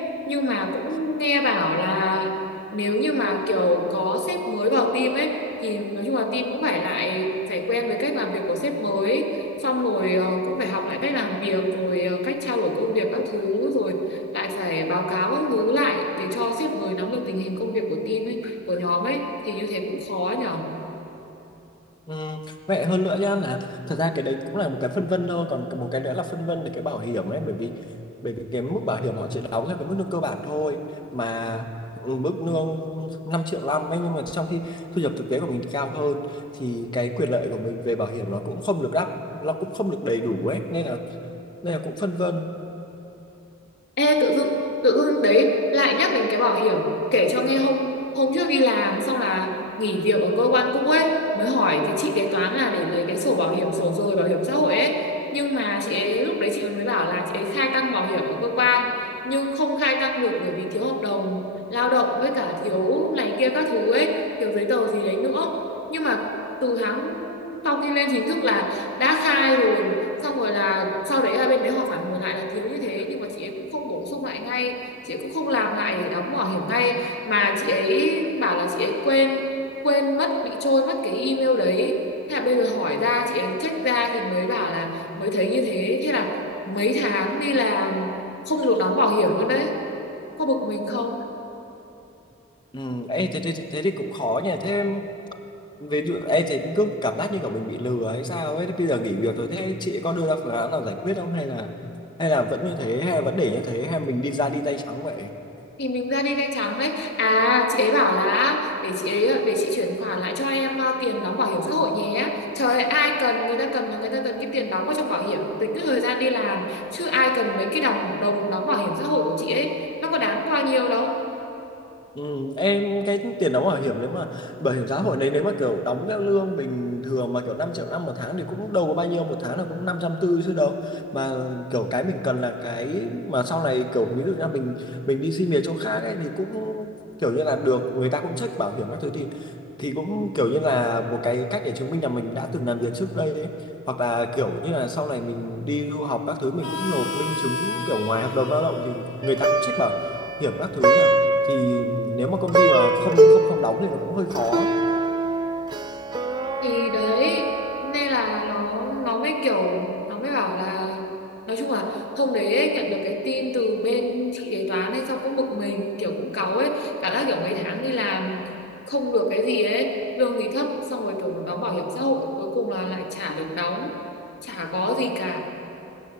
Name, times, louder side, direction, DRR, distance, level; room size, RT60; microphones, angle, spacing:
voice 1, 0.3-2.4 2.7-5.4 5.6-20.7 44.0-44.6 44.8-54.9 55.3-58.9 59.2-61.4 61.7-64.1 64.4-65.5 65.9-66.3 66.6-79.5 79.8-82.0 82.3-86.3 86.7-88.1 88.5-89.7 90.4-91.2 105.8-119.7 120.0-121.1 156.6-157.5 157.8-161.1 161.5-168.4 168.9-173.9 174.4-175.4, left 1 dB, 55° left, 3 dB, 2.6 m, -23 dB
voice 2, 22.1-22.4 22.7-27.7 28.2-30.8 31.1-31.7 32.0-41.0 41.6-42.5 92.7-95.0 95.8-101.7 102.2-105.3 122.1-136.9 137.2-139.5 139.8-143.5 143.9-150.1 150.4-151.1 151.4-154.7, left 1 dB, 25° left, 6 dB, 1.5 m, -26 dB
Harmonica, 146.6-151.9, left 4 dB, 70° left, 1.4 m, -33 dB
Plucked string instrument, 149.2-158.6, right 2 dB, 20° right, 0.7 m, -22 dB
22.5 x 20.5 x 10.0 m, 2.9 s
head